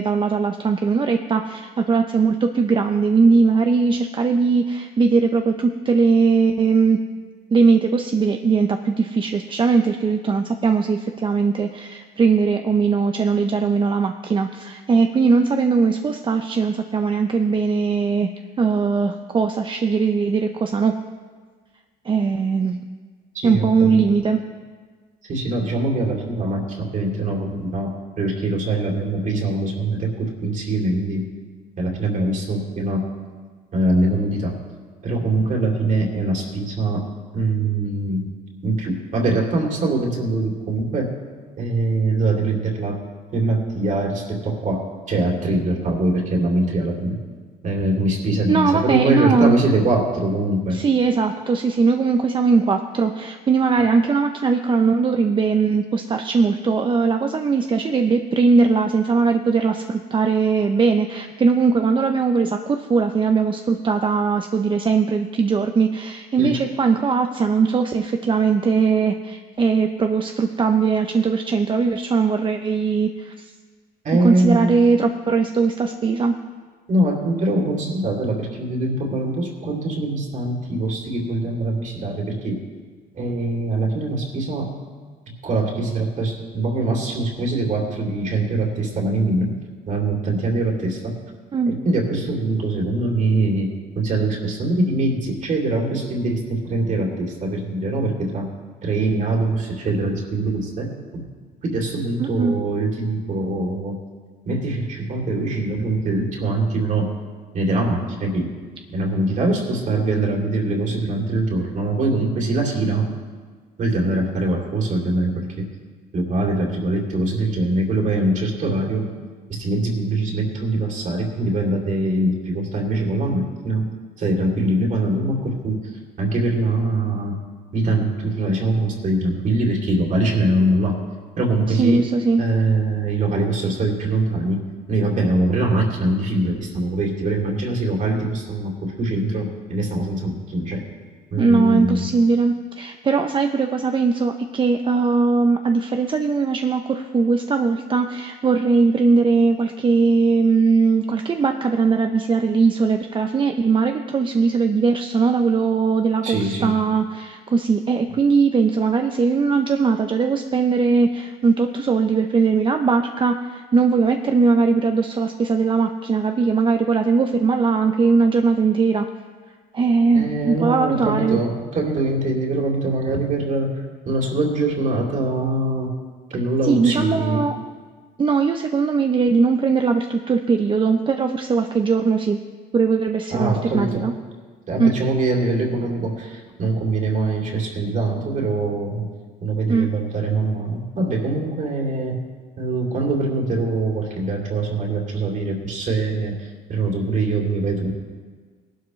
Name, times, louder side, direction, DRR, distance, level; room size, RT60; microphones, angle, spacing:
voice 1, 0.0-7.0 7.5-18.3 18.6-21.0 22.0-22.8 23.4-24.4 48.5-49.6 50.7-73.5 74.2-76.4 91.5-91.7 102.2-102.5 131.7-132.4 141.4-169.1 169.7-171.4 176.6-177.6 178.2-182.4 182.7-184.1 184.8-184.9 189.7-189.9, right 4 dB, 30° right, 6 dB, 0.6 m, -19 dB
voice 2, 23.3-24.0 25.2-31.2 31.8-33.0 33.7-34.6 35.0-37.1 37.3-38.3 38.6-41.1 41.6-43.0 43.3-47.2 47.6-50.8 66.4-66.6 74.0-74.7 76.9-82.6 83.1-84.7 85.4-89.5 89.9-91.2 91.7-98.5 98.8-101.2 101.6-104.0 104.5-107.1 107.5-108.5 108.9-113.1 113.8-115.7 116.1-119.1 119.5-123.9 124.2-125.9 126.2-127.4 127.7-131.0 131.4-132.1 132.4-134.6 134.9-140.8 141.3-142.1 156.2-156.7 170.1-173.8 174.0-175.9 176.3-177.5 183.3-184.1 184.7-189.1 189.4-192.2 192.6-197.9, right 2 dB, 50° right, -1 dB, 2.9 m, -23 dB
18.5 x 12.0 x 3.2 m, 1.5 s
cardioid pair, 110°, 17 cm